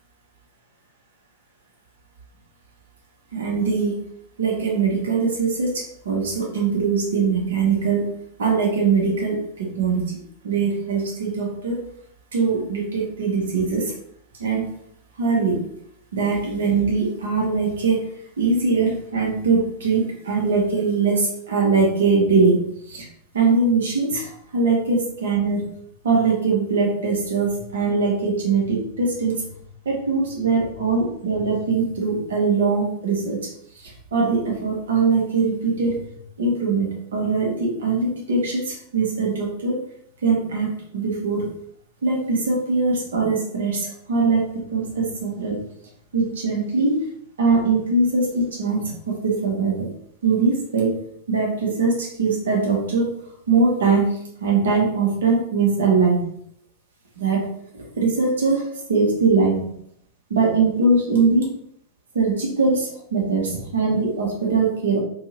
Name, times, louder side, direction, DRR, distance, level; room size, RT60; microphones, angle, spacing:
voice 1, 3.3-4.0 4.4-8.1 8.4-10.2 10.4-11.8 12.3-13.9 14.4-14.7 15.2-15.7 16.1-18.1 18.4-23.1 23.3-25.7 26.0-29.4 29.8-36.0 36.4-39.8 40.2-41.5 42.0-45.6 46.1-47.0 47.4-49.9 50.2-51.0 51.3-53.1 53.5-56.3 57.2-59.8 60.3-61.5 62.1-65.0, right 4 dB, 65° right, -1 dB, 0.8 m, -22 dB
2.7 x 2.3 x 2.9 m, 0.71 s
figure-of-eight pair, 90°, 0 cm